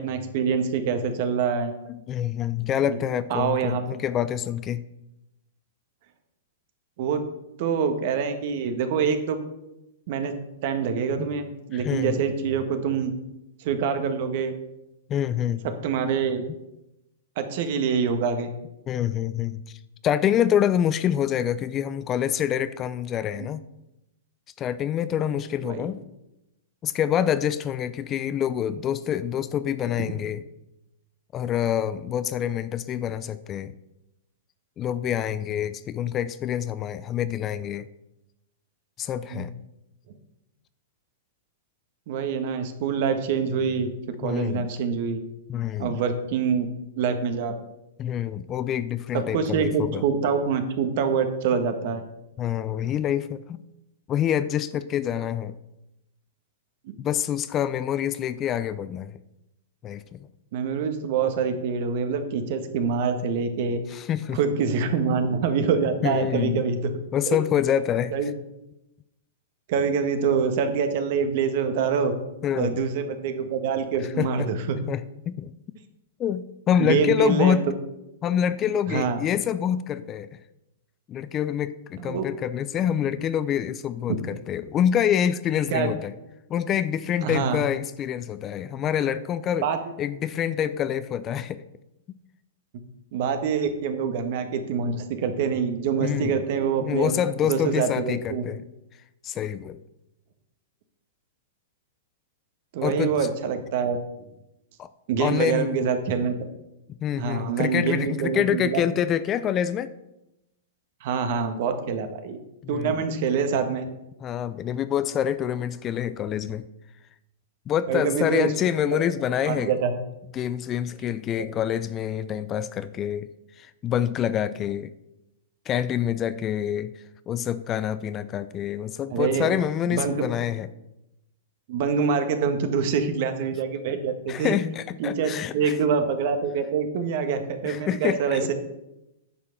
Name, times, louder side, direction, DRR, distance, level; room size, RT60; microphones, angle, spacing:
voice 1, 0.0-1.7 2.8-3.0 3.3-3.8 7.0-7.2 7.6-9.4 10.1-10.3 10.6-13.1 13.6-14.5 15.8-16.4 17.4-18.5 23.4-23.5 25.6-25.9 39.3-39.5 42.1-43.9 44.2-45.2 45.8-46.7 47.0-47.7 49.1-52.0 56.8-56.9 60.5-63.8 64.3-66.8 67.3-67.4 68.1-68.3 69.7-72.1 72.5-74.8 76.8-77.6 78.9-79.2 82.0-82.2 85.7-85.9 87.2-87.6 89.6-89.8 93.1-97.1 97.5-98.4 102.7-104.0 105.1-106.4 107.2-108.8 111.0-112.4 112.7-113.9 117.9-118.5 119.0-119.1 119.5-119.9 129.1-129.5 129.9-130.3 131.7-134.5 135.0-138.5, right 6 dB, 50° right, 8 dB, 1.4 m, -25 dB
voice 2, 1.9-4.8 11.2-11.3 11.7-12.2 15.1-15.7 18.9-19.8 20.0-23.6 24.6-26.0 26.8-30.4 31.3-33.7 34.8-37.9 39.0-39.5 44.2-44.7 45.5-46.0 48.0-50.0 52.4-53.6 54.1-55.6 57.0-59.2 59.8-60.3 63.9-64.4 66.0-66.6 67.1-68.2 72.4-72.8 74.0-74.5 74.9-75.0 75.3-75.5 76.2-77.7 78.2-80.3 81.1-86.1 86.5-89.7 90.0-91.6 96.0-96.4 96.8-98.6 99.2-99.8 102.8-103.1 104.8-104.9 105.2-105.8 107.0-109.9 112.6-113.0 114.2-116.6 117.7-119.7 120.3-123.3 123.6-124.9 125.7-126.9 127.3-130.7 134.3-135.8 137.6-138.5, left 9 dB, 30° left, 14 dB, 0.4 m, -26 dB
10.0 x 5.2 x 5.9 m, 0.90 s
hypercardioid pair, 110°, 0 cm